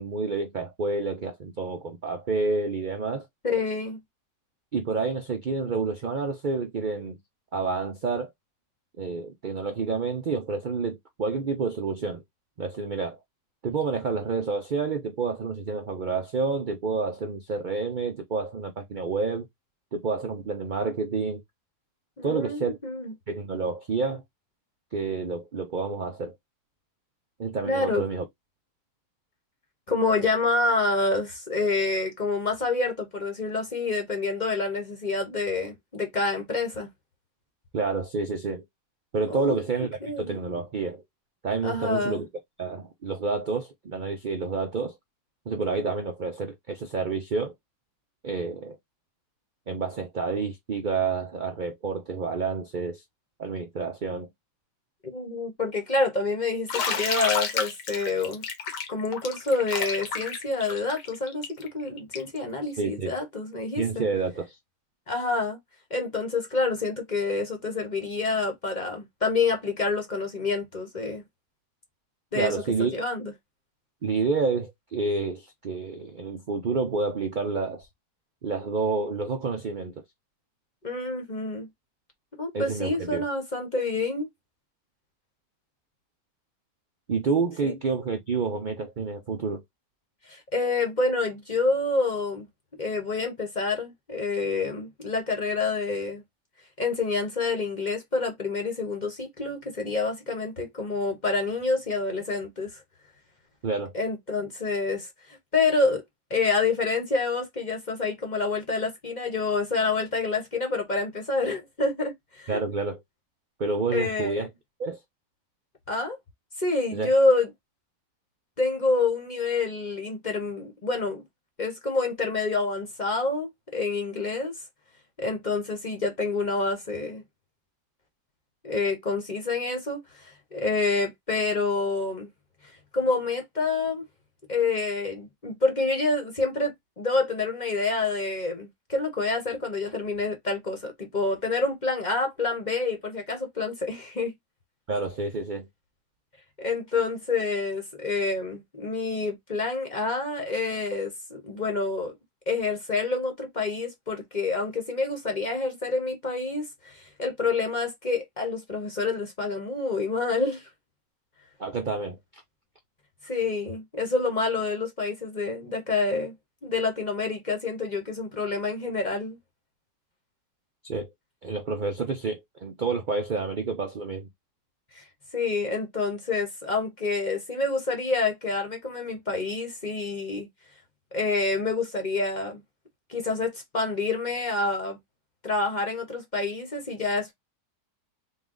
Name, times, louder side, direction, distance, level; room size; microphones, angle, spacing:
voice 1, 0.0-3.3 4.7-7.2 7.5-8.3 9.0-12.2 12.6-13.2 13.6-19.5 19.9-21.4 22.2-22.8 23.3-24.2 24.9-26.4 27.4-28.2 37.7-38.6 39.1-41.0 41.4-42.3 42.6-44.9 45.5-47.5 48.2-48.8 49.7-53.0 53.4-54.3 62.8-63.2 63.8-64.6 72.3-73.1 74.0-77.9 78.4-80.0 82.5-83.2 87.1-89.6 103.6-103.9 112.5-113.0 113.6-114.5 114.8-115.0 116.9-117.2 144.9-145.7 161.6-162.4 170.8-171.1 171.4-174.3, right 4 dB, 65° right, 0.4 m, -29 dB
voice 2, 3.4-4.0 22.2-23.1 27.6-28.0 29.9-36.9 39.3-39.6 40.0-40.4 41.6-42.3 55.0-58.4 58.9-64.1 65.1-65.6 65.9-71.2 72.3-73.3 80.8-81.7 82.4-84.3 90.3-92.5 92.8-96.2 96.8-102.8 103.9-106.0 106.3-112.6 113.9-114.4 115.9-116.2 116.6-117.5 118.6-121.2 121.6-124.5 125.2-127.2 128.6-132.3 132.9-134.0 134.5-144.3 146.6-152.1 152.5-160.7 163.2-166.3 166.6-169.4 174.9-175.0 175.3-180.5 181.1-182.6 183.1-185.0 185.4-187.3, left 3 dB, 30° left, 0.9 m, -27 dB
Bathtub (filling or washing), 56.7-62.4, left 6 dB, 80° left, 1.5 m, -30 dB
4.1 x 2.4 x 3.7 m
omnidirectional pair, 1.8 m